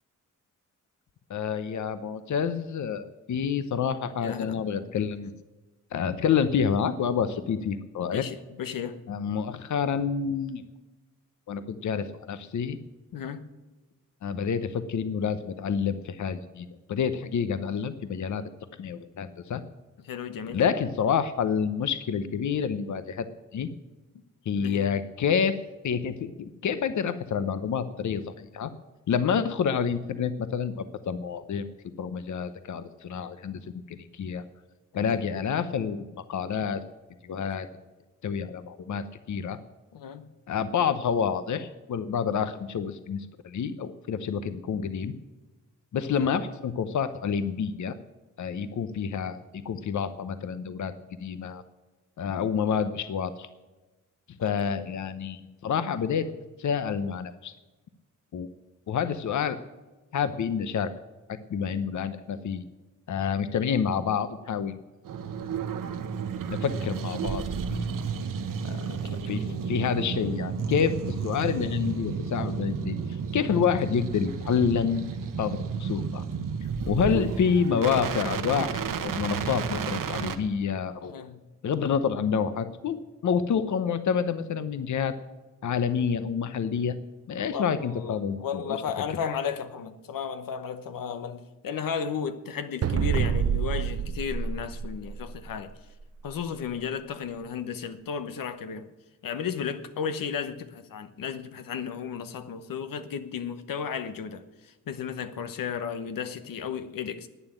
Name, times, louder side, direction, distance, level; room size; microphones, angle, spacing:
voice 1, 1.3-5.3 5.9-8.2 9.1-10.6 11.5-12.8 14.2-18.5 18.8-19.6 20.5-23.3 23.5-23.7 24.5-25.6 25.8-28.7 29.1-31.7 32.0-33.6 33.9-34.4 34.9-36.8 37.3-37.7 38.2-39.6 40.5-45.1 45.9-48.0 48.4-50.9 51.2-51.6 52.2-53.5 54.4-56.3 56.6-57.5 58.3-58.5 58.9-59.6 60.1-60.9 61.5-62.6 63.1-64.7 66.5-67.4 67.7-68.0 68.6-72.9 73.3-75.1 75.4-76.2 76.9-81.1 81.6-85.1 85.6-87.0 87.3-88.8, left 7 dB, 60° left, 0.8 m, -28 dB
voice 2, 4.2-4.6 8.1-9.0 13.1-13.4 20.0-20.6 24.5-24.9 35.1-35.2 39.9-40.2 46.1-46.3 54.4-54.7 68.9-69.3 73.3-73.6 81.0-81.4 87.5-95.7 96.2-98.9 99.2-107.3, left 7 dB, 90° left, 1.0 m, -34 dB
sound 1, 65.1-80.4, right 6 dB, 75° right, 1.1 m, -32 dB
sound 2, 92.8-95.5, right 8 dB, 45° right, 0.7 m, -27 dB
11.0 x 9.1 x 9.0 m
cardioid pair, 105°, 33 cm